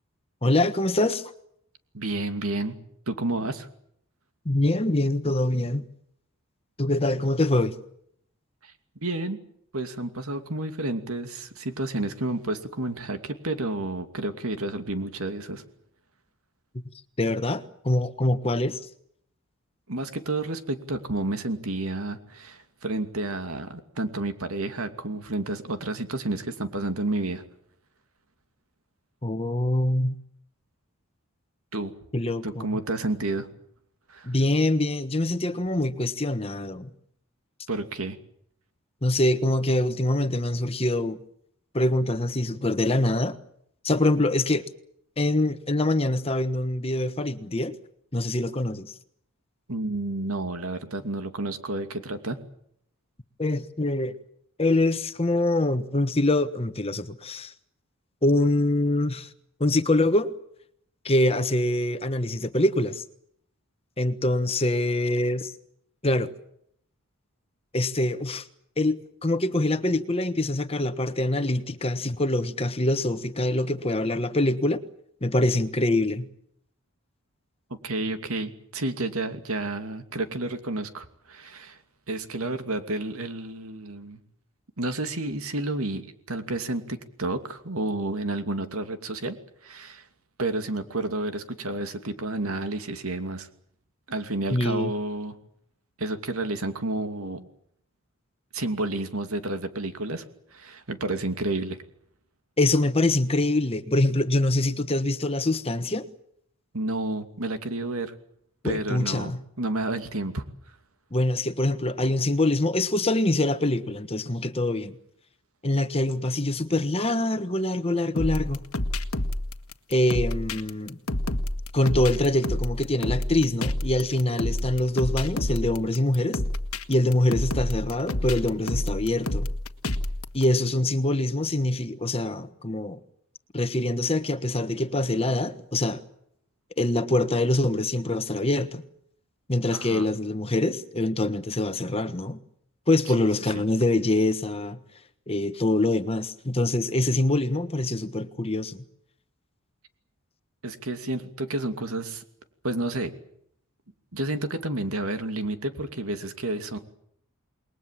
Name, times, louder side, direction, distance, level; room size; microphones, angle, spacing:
voice 1, 0.4-1.3 4.4-5.8 6.8-7.8 16.7-16.8 17.2-18.8 29.2-30.2 32.1-32.8 34.2-36.9 39.0-41.2 41.7-43.4 43.8-44.6 45.2-47.8 48.1-48.9 53.4-54.2 54.6-57.5 58.2-59.3 59.6-60.3 61.0-63.0 64.0-65.5 66.0-66.3 67.7-68.5 68.8-74.8 75.2-76.3 94.5-94.9 102.6-106.1 108.6-109.4 111.1-115.0 115.6-118.6 119.9-121.0 121.7-126.4 126.9-129.5 130.3-133.0 133.5-136.0 136.8-138.8 139.5-142.4 142.9-144.8 145.3-148.8, left 1 dB, 25° left, 1.3 m, -24 dB
voice 2, 1.9-2.8 3.1-3.7 8.6-8.7 9.0-9.4 9.7-15.6 19.9-27.4 31.7-31.9 32.4-33.5 34.1-34.3 37.7-38.2 49.7-52.4 77.7-81.8 82.1-84.2 84.8-89.4 89.6-90.0 90.4-93.5 94.1-95.4 96.0-97.5 98.5-100.2 100.5-101.8 106.7-108.1 108.6-110.4 139.7-140.1 143.2-143.3 143.5-143.6 150.6-152.2 152.6-153.1 154.1-156.8, right 2 dB, 85° right, 2.6 m, -30 dB
sound 1, 118.2-130.4, left 1 dB, 85° left, 1.6 m, -29 dB
28.5 x 21.0 x 7.6 m
head